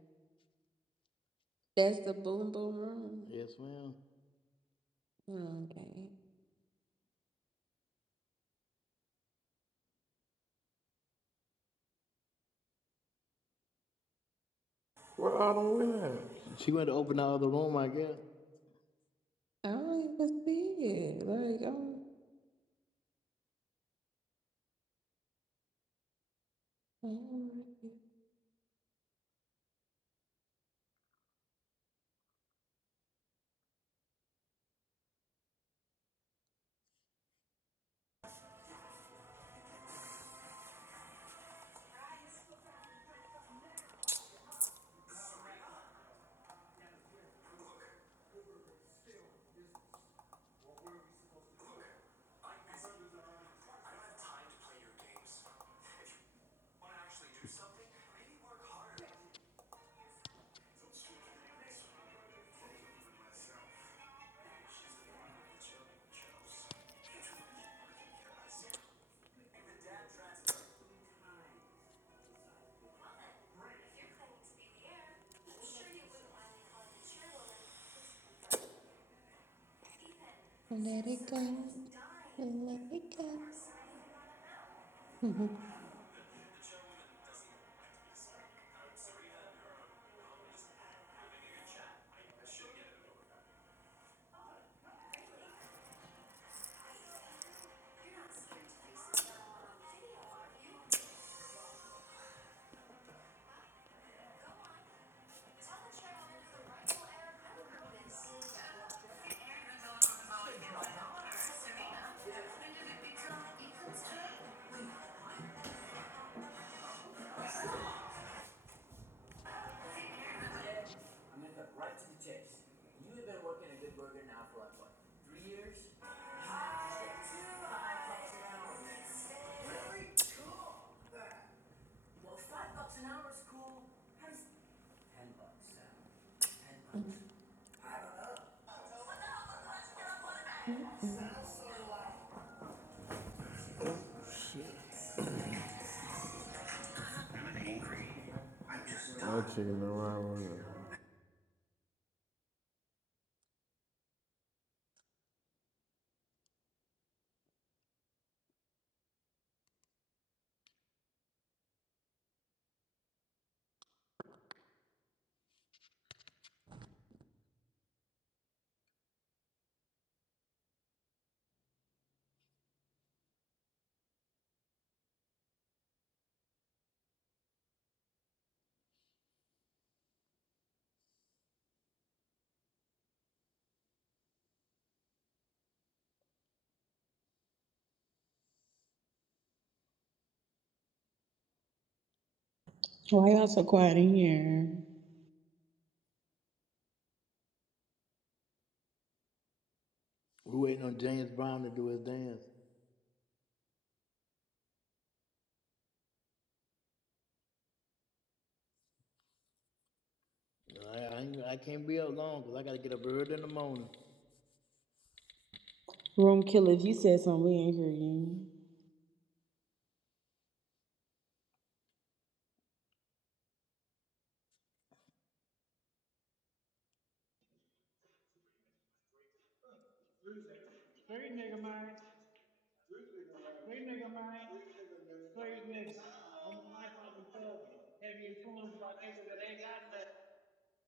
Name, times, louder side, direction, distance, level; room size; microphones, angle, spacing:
voice 1, 1.8-3.3 5.3-6.1 19.6-22.0 27.0-27.9 80.7-81.8 82.4-83.4 85.2-85.5 136.9-137.2 140.7-141.3 166.7-166.9, right 3 dB, 45° right, 0.9 m, -38 dB
voice 2, 3.3-3.9 16.5-18.2 120.9-121.0 200.5-202.4 210.7-213.9, left 5 dB, 50° left, 0.6 m, -37 dB
voice 3, 15.0-16.7 38.2-48.0 48.3-48.7 49.1-49.3 49.6-49.7 50.6-51.0 51.6-52.0 52.4-56.2 56.8-59.3 59.7-60.1 60.9-68.8 69.5-70.7 71.2-71.6 72.8-75.2 75.5-78.7 79.3-79.4 79.8-80.4 80.9-81.5 81.9-82.4 83.2-85.2 85.7-93.4 94.3-124.9 125.3-131.5 132.2-133.9 134.2-134.5 135.1-136.1 136.4-137.2 137.8-151.0, right 2 dB, 20° right, 1.0 m, -46 dB
voice 4, 193.1-194.8 216.2-218.5, right 6 dB, 65° right, 0.5 m, -27 dB
sound 1, 210.6-211.4 212.5-214.0 214.3-214.4 215.1-216.9, left 2 dB, 15° left, 1.7 m, -58 dB
voice 5, 230.2-232.4 232.9-240.0, right 3 dB, 80° right, 1.4 m, -50 dB
15.0 x 8.6 x 9.2 m
cardioid pair, 50°, 12 cm